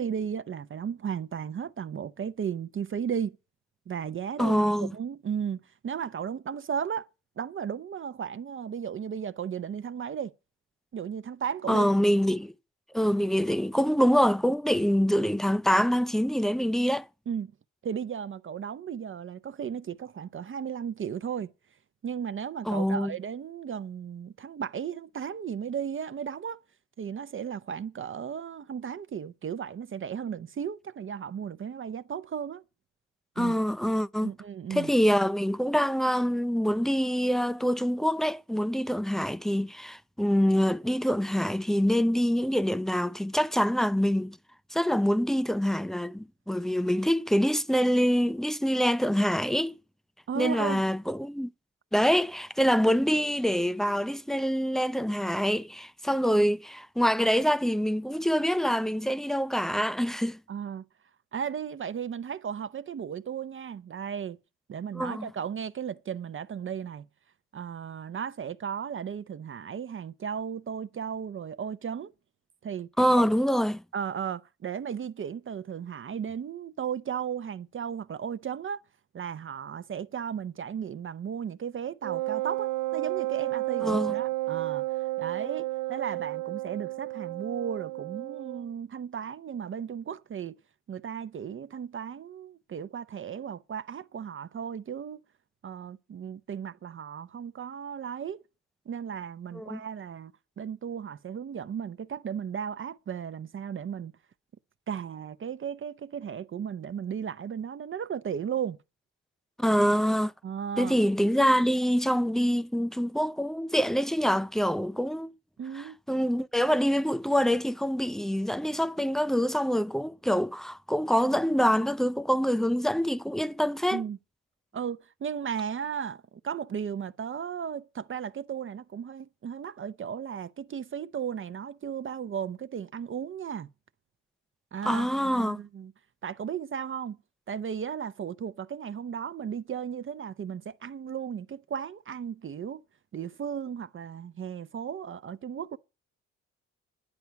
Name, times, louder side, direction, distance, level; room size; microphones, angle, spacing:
voice 1, 0.0-3.4 3.9-7.1 7.4-10.3 10.9-11.9 17.3-17.5 17.8-21.5 22.0-26.6 27.0-32.6 33.4-33.5 34.2-34.9 50.3-50.8 60.5-60.8 61.3-64.4 64.7-67.0 67.5-72.1 72.6-72.9 73.2-73.3 73.9-78.8 79.1-90.6 90.9-95.2 95.6-98.4 98.9-100.3 100.6-104.1 104.9-108.8 110.4-111.0 115.6-116.0 123.9-124.2 124.7-133.7 134.7-135.9 136.2-137.2 137.5-142.8 143.1-145.8, right 8 dB, 40° right, 0.7 m, -35 dB
voice 2, 4.4-4.9 11.7-12.5 12.9-17.1 22.7-23.1 33.4-34.3 34.7-44.4 44.7-49.7 50.4-51.5 51.9-60.4 64.9-65.3 73.0-73.8 83.8-84.2 99.5-99.8 109.6-110.3 110.8-115.3 115.8-124.0 134.8-135.6, equal, ahead, 0.5 m, -25 dB
Wind instrument woodwind instrument, 82.0-88.7, right 19 dB, 80° right, 0.6 m, -32 dB
10.5 x 9.5 x 5.8 m
cardioid pair, 90°, 30 cm